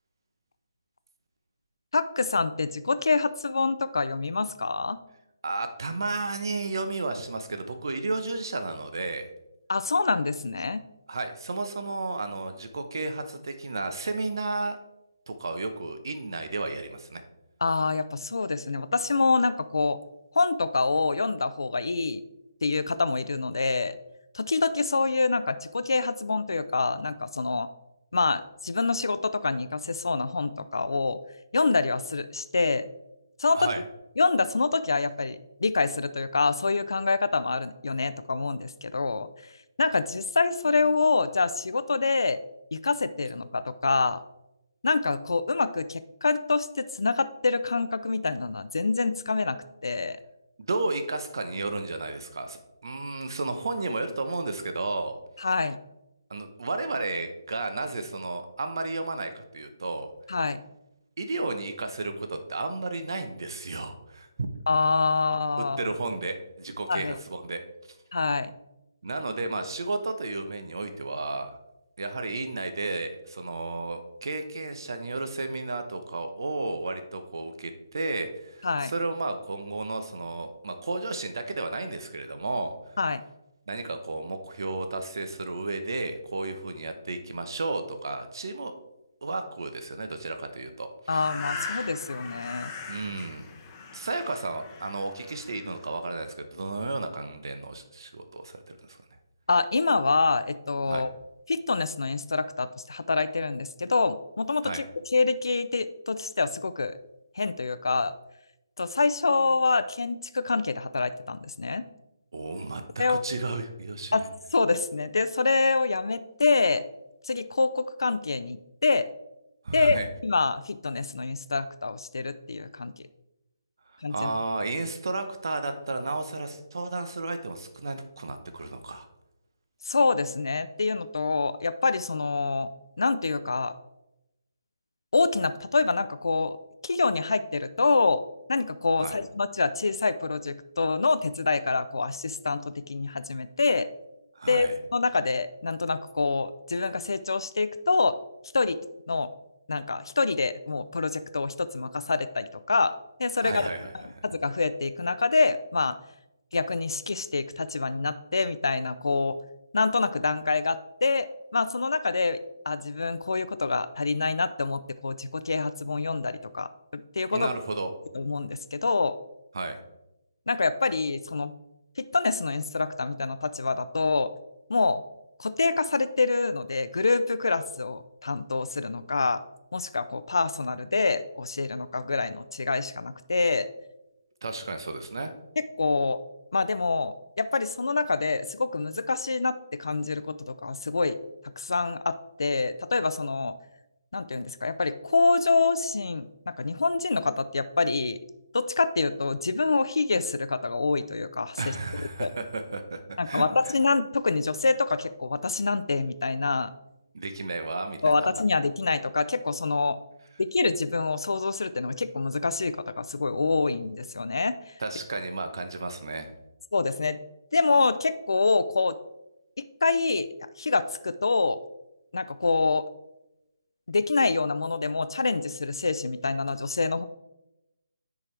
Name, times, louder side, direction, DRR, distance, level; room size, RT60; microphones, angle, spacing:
voice 1, 1.9-5.0 9.7-10.9 17.6-20.0 20.3-22.2 22.6-24.0 24.3-27.7 28.1-31.2 31.5-32.9 33.4-33.7 34.2-39.3 39.8-42.4 42.7-44.2 44.8-49.6 49.8-50.2 55.4-55.8 60.3-60.6 64.7-65.9 66.9-67.2 68.1-68.5 78.6-78.9 83.0-83.2 91.1-92.7 99.5-101.1 101.5-104.9 105.1-107.0 107.4-108.1 108.8-111.9 113.0-113.2 114.1-116.8 117.2-119.0 119.7-122.9 124.0-124.3 129.9-132.7 133.0-133.7 135.1-136.6 136.8-138.2 138.5-143.9 144.5-148.1 148.5-148.8 149.1-149.3 149.7-152.9 153.2-153.7 154.0-156.0 156.5-159.4 159.7-161.3 161.5-162.4 162.7-167.5 168.1-169.2 170.5-171.5 172.0-174.3 174.7-175.0 175.4-179.4 179.7-183.7 185.6-186.2 186.5-191.2 191.6-193.5 194.1-198.2 198.5-202.3 203.2-206.7 208.0-210.0 210.4-214.7 216.7-217.2 217.5-218.9 219.8-220.3 220.6-221.6 222.1-222.8 223.9-227.1, left 3 dB, 80° left, 13 dB, 0.4 m, -26 dB
voice 2, 5.4-9.3 11.1-14.8 15.3-17.2 33.5-33.8 50.6-55.2 56.3-60.1 61.2-64.5 65.8-67.6 69.0-71.6 72.0-82.7 83.7-88.7 89.2-91.2 92.9-93.5 93.9-99.0 100.9-101.0 104.6-104.8 112.3-114.2 119.6-120.1 124.1-129.1 139.0-139.2 144.4-144.7 153.4-153.9 167.3-167.9 169.5-169.8 184.4-185.3 201.6-203.0 203.3-203.4 207.1-208.3 214.8-216.3, right 3 dB, 70° right, 7 dB, 0.8 m, -32 dB
sound 1, 91.1-95.7, left 5 dB, 15° left, 0.8 m, -39 dB
9.9 x 4.7 x 3.3 m, 0.89 s
hypercardioid pair, 165°, 2 cm